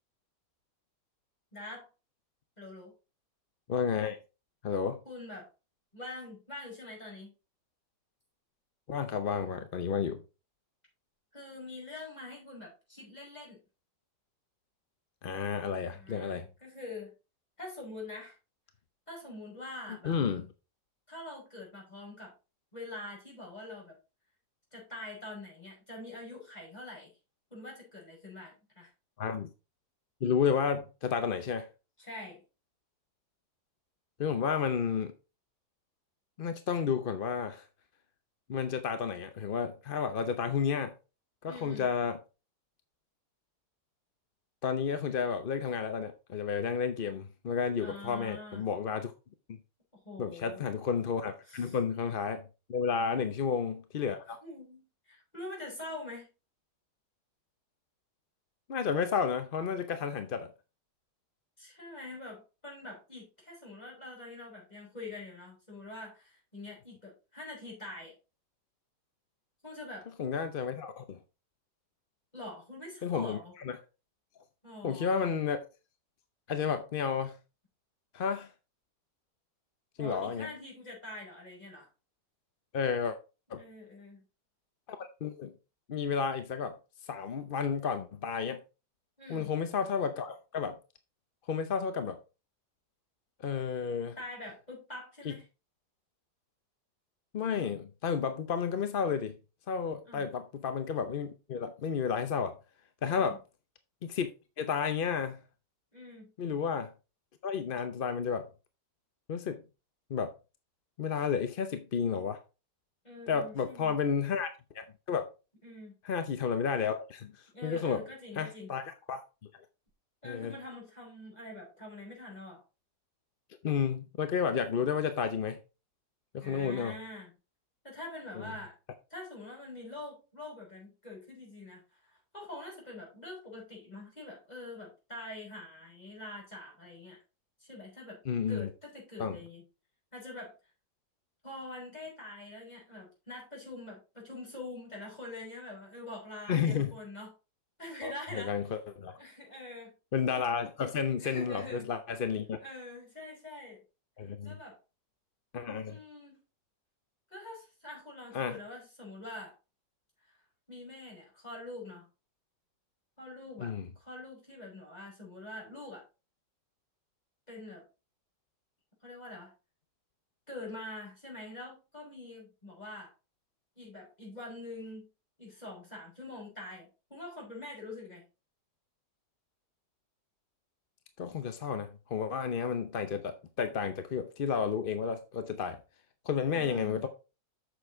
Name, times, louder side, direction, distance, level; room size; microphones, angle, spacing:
voice 1, 1.5-1.9 2.6-2.9 5.1-5.5 5.9-7.3 11.3-13.6 15.9-17.1 17.6-18.4 19.1-20.1 21.1-22.3 22.7-24.0 24.7-27.1 27.5-28.9 32.0-32.4 41.5-41.9 47.8-48.6 49.9-50.6 51.5-51.8 53.0-53.4 54.4-56.3 61.6-68.1 69.6-70.1 72.3-73.6 74.6-75.3 80.0-81.9 83.6-84.2 89.2-89.5 94.2-95.5 100.1-100.3 103.0-103.4 105.9-106.3 113.0-113.9 115.6-116.0 117.5-118.7 120.2-122.6 126.4-127.3 127.8-128.8 129.1-137.2 137.6-138.2 138.5-139.6 140.1-140.5 141.4-147.3 147.8-148.6 149.2-149.9 151.2-151.8 152.6-153.8 154.4-154.8 155.9-156.4 157.3-159.6 160.2-160.4 160.7-162.1 163.2-166.0 167.5-167.8 169.0-169.5 170.5-173.1 173.8-175.1 175.4-178.3 186.5-187.1, left 2 dB, 25° left, 5.4 m, -45 dB
voice 2, 3.7-4.2 4.6-5.0 8.9-10.2 15.2-16.5 20.0-20.5 29.2-29.5 30.2-31.7 34.2-35.1 36.4-37.7 38.5-40.9 41.4-42.2 44.6-49.1 50.2-52.4 52.7-54.4 58.7-60.5 70.2-71.2 73.0-73.4 73.6-73.8 74.8-75.6 76.5-77.4 78.1-78.5 80.0-80.5 82.7-83.2 83.5-83.6 84.9-85.5 85.9-86.8 87.1-88.6 89.3-90.8 91.5-92.2 93.4-94.2 95.2-95.3 97.3-99.4 99.7-102.5 103.0-103.4 104.0-104.3 104.6-105.4 106.4-106.9 107.4-108.5 109.3-109.6 110.1-110.3 111.0-112.4 113.3-114.5 114.7-115.3 116.0-118.0 118.4-119.2 120.2-120.5 123.6-125.6 126.3-127.0 128.3-128.5 138.3-138.7 139.2-139.4 146.5-146.9 148.0-149.2 150.1-152.6 154.2-154.6 155.5-156.0 158.3-158.6 163.6-163.9 181.2-185.8 186.2-187.1, left 6 dB, 55° left, 0.6 m, -31 dB
8.2 x 6.4 x 3.8 m
omnidirectional pair, 1.8 m